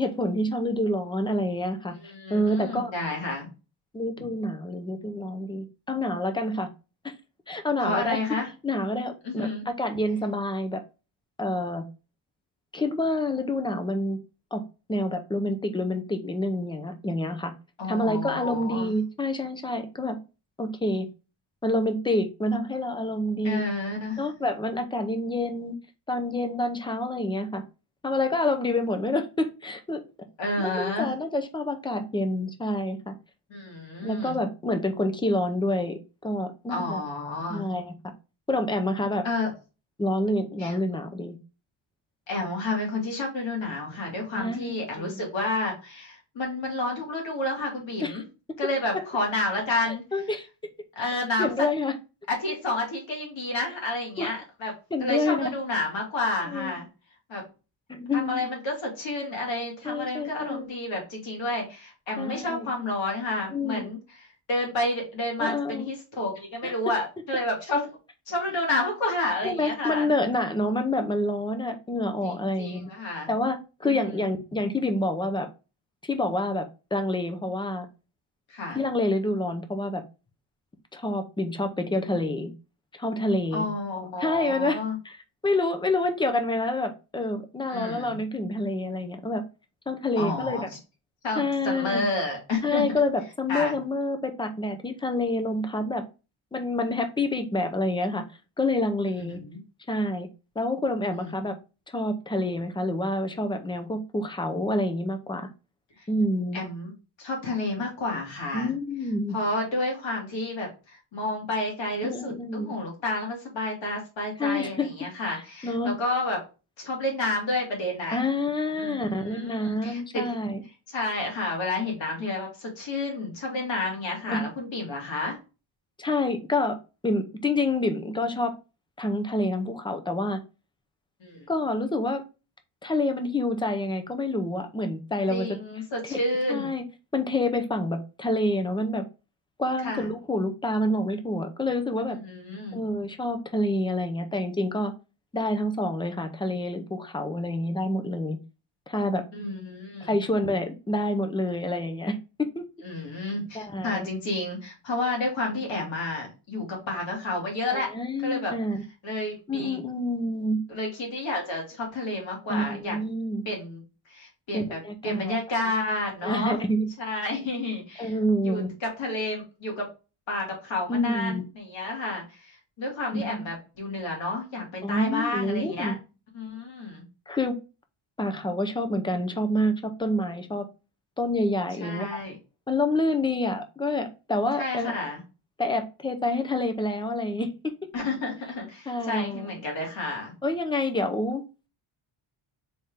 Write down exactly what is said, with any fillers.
เหตุผลที่ชอบฤดูร้อนอะไรอย่างเงี้ยค่ะเออแต่ก็ได้ค่ะฤดูหนาวหรือฤดูร้อนดีเอาหนาวแล้วกันค่ะเอาหเพราะนาวแล้วกัน อะไรคะ หนาวก็ได้อือหือแบบอากาศเย็นสบายแบบเออคิดว่าฤดูหนาวมันออกแนวแบบโรแมนติกโรแมนติกนิดนึงอย่างเงี้ยอย่างเงี้ยค่ะอ๋อทำอะไรก็อารมณ์ดีใช่ใช่ใช่ก็แบบโอเคมันโรแมนติกมันทำให้เราอารมณ์ดีเออเนาะแบบมันอากาศเย็นๆตอนเย็นตอนเช้าอะไรอย่างเงี้ยค่ะทำอะไรก็อารมณ์ดีไปหมดไม่รู้ เน่าจะออน่าจะชอบอากาศเย็นใช่ค่ะอืแล้วก็แบบมเหมือนเป็นคนขี้ร้อนด้วยก็อ๋น่าอจะใช่ค่ะคุณออมแอมนะคะแบบเออ ร้อนหรือร้อนหรือหนาวดีแอมค่ะเป็นคนที่ชอบฤดูหนาวค่ะด้วยคอ่วามที่แอมารู้สึกว่ามันมันร้อนทุกฤดูแล้วค่ะคุณบิ๋มก็เลยแบบขอหนาวละกันโอเคเออหนาเห็วสักนด้วยค่ะอาทิตย์สองอาทิตย์ก็ยังดีนะอะไรอย่างเงี้ยแบบเห็นก็เลยชอบฤด้วยค่ะดูหนาวมากกว่าอืค่ะมแบบทำอะไรมันก็สดชื่นอะไรใช่ทำอะไรมันก็อาใช่ใช่รมณ์ดีแบบจริงๆด้วยแอมใช่ไม่ชอบความร้อนค่ะอืมเหมือนเดินไปเดินมาจะเออเออเออเป็นฮิสโตกอะไรก็ไม่รู้อ่ะก็เลยแบบชอบชอบฤดูหนาวมากกว่าอะไรใช่ไหมอย่างเงี้ยค่ะมันเหนอะหนะเนาะมันแบบมันร้อนอะเหงื่อออจกอะไรอย่างเงี้ยริงๆค่ะแต่ว่าคืออืมอย่างอย่างอย่างที่บิ่มบอกว่าแบบที่บอกว่าแบบลังเลเพราะว่า ค่ะ ที่ลังเลฤดูร้อนเพราะว่าแบบชอบบิมชอบไปเที่ยวทะเลชอบทะเลอ๋อใช่มันนะไม่รู้ไม่รู้มันเกี่ยวกันไหมแล้วแบบเออหน้าอืร้อนแล้วเรานึกมถึงทะเลอะไรเงี้ยก็แบบชอบทะเลอ๋อก็เลยแบบชอใช่บซัมเมอร์ ใช่ก็เลยแบบซัม ค่ะเมอร์ซัมเมอร์ไปตากแดดที่ทะเลลมพัดแบบมันมันแฮปปี้ไปอีกแบบอะไรอย่างเงี้ยค่ะก็เลยลังเลอืมใช่แล้วคุณอมแอมอืม นะคะแบบชอบทะเลไหมคะหรือว่าชอบแบบแนวพวกภูเขาอะไรอย่างงี้มากกว่าอืมแอมชอบทะเลมากกว่าค่ะอืเพราะมด้วยความที่แบบมองไปไกลอืรู้สึกลูกหูลูม กตาแล้วมันสบายตาสบายใใจอะไรอย่างช่ เงี้ยค่ะ เนาะแล้วก็แบบชอบเล่นน้ำด้วยประเด็นน่ะอ่าอืเล่นมน้ำใช่ ถึงใช่ค่ะเวลาเห็นน้ำทีไรแบบสดชื่นชอบเล่นน้ำอย่างเงี้ยค่ะแล้วคุณปิ่มล่ะคะใช่ก็บิ่มจริงๆบิ่มก็ชอบทั้งทะเลทั้งภูเขาแต่ว่าอืมก็รู้สึกว่าทะเลมันฮีลใจยังไงก็ไม่รู้อะเหมือนใจเรามันจะจริงสดเทชื่ใช่นมันเทไปฝั่งแบบทะเลเนาะมันแบบกว้างสุดลูกค่ะหูลูกตามันบอกไม่ถูกอะก็เลยรู้สึกว่าแบบอืเออมชอบทะเลอะไรอย่างเงี้ยแต่จริงๆก็ได้ทั้งสองเลยค่ะทะเลหรือภูเขาอะไรอย่างงี้ได้หมดเลยถ้าแบบอืใครชม วนไปไหนได้หมดเลยอะไรอย่างเงี้ย อืม ใช่ค่ะจริงๆเพราะว่าด้วยความที่แอมมาอยู่กับป่ากับเขามาเยอะอ่แหละก็เลยแบาบเลยมีอืมอืมอืมเลยคิดที่อยากจะชอบทะเลมากกอืว่าอยากมเปลี่ยนเปลี่ยนแบบเปลี่ยนบรรยาเปลี่ยนบรรยากากาศเนาะศใช่ เนาะใช่ เ อยู่ออกับทะเลอยู่กับป่ากับเขาอืมานานอมย่างเงี้ยค่ะด้วยความที่แอมแบบอยู่เหนือเนาะอยากไปอ๋อใต้บ้างโอะไรอย่างเงี้ยหอืมคือป่าเขาก็ชอบเหมือนกันชอบมากชอบต้นไม้ชอบต้นใหญ่ๆหใช่รือว่ามันร่มรื่นดีอ่ะก็เนี่ยแต่ว่าใช่เออค่ะ แต่แอบเทใจให้ทะเลไปแล้วอะไรอย่างงี้ ใช ใช่คือเหมือน่กันเลยค่ะเอ้ยยังไงเดี๋ยว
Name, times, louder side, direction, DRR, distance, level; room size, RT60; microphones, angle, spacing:
voice 1, 0.0-2.9 3.9-6.7 7.0-7.1 7.5-8.2 8.6-10.8 11.4-11.8 12.7-14.2 14.5-14.6 14.9-17.5 17.9-20.2 20.6-21.1 21.6-23.6 24.2-25.7 26.1-27.6 28.0-30.0 30.6-33.1 34.0-37.0 37.5-37.9 38.5-39.2 40.0-41.4 44.4-45.2 48.0-48.2 48.9-49.0 49.9-50.5 51.0-51.9 54.2-54.3 54.9-55.5 56.5-56.7 57.9-58.4 59.8-60.7 62.2-62.7 63.5-63.8 65.4-65.9 66.6-66.7 69.4-72.9 73.3-75.5 76.0-77.9 78.7-80.0 80.9-82.5 82.9-83.7 84.2-84.8 85.0-85.2 85.4-89.4 89.9-90.7 91.4-92.1 92.6-96.0 96.5-98.2 98.6-99.4 99.9-100.3 100.6-101.6 101.9-105.5 106.1-106.6 108.5-109.4 112.0-112.7 114.4-114.9 115.3-115.9 118.1-120.6 124.3-124.4 126.0-126.8 127.0-128.5 129.0-130.4 131.5-132.2 132.8-135.6 136.0-136.2 136.5-136.8 137.1-139.0 139.6-142.2 142.7-144.9 145.3-148.4 148.9-149.2 150.0-152.6 153.5-154.1 157.7-158.8 159.5-160.6 162.5-163.4 164.5-165.4 166.2-166.9 168.0-168.7 170.9-171.4 173.1-173.4 174.8-176.0 177.3-177.5 178.2-180.7 181.2-182.2 182.7-184.9 185.6-187.7 188.9-189.5 190.4-191.4, left 1 dB, 10° left, 7 dB, 0.5 m, -28 dB
voice 2, 2.0-3.5 4.2-4.3 7.8-8.5 9.2-9.6 17.8-18.9 23.4-24.2 30.4-31.1 33.5-34.4 36.7-37.6 39.2-39.5 40.6-40.8 42.3-48.2 48.6-50.0 51.0-51.7 52.3-54.7 55.0-56.9 57.3-57.4 58.1-67.9 68.3-70.1 72.2-73.3 73.8-74.0 78.5-78.8 83.5-85.0 87.7-88.2 90.2-90.8 91.2-92.9 93.5-93.8 99.1-99.6 101.2-101.4 106.0-106.1 106.5-106.9 107.2-108.7 109.3-116.4 116.8-118.2 118.8-120.2 120.9-125.4 131.2-131.5 135.3-136.7 139.8-140.1 142.1-142.8 149.3-150.2 152.8-157.9 158.2-158.5 159.0-159.8 160.7-163.0 163.5-163.8 164.1-166.6 167.0-168.1 168.4-169.9 170.3-175.9 176.3-177.0 181.8-182.4 184.6-185.2 187.9-190.3, left 2 dB, 65° left, 0 dB, 2.2 m, -30 dB
4.2 x 3.6 x 3.3 m, 0.31 s
wide cardioid pair, 140°, 48 cm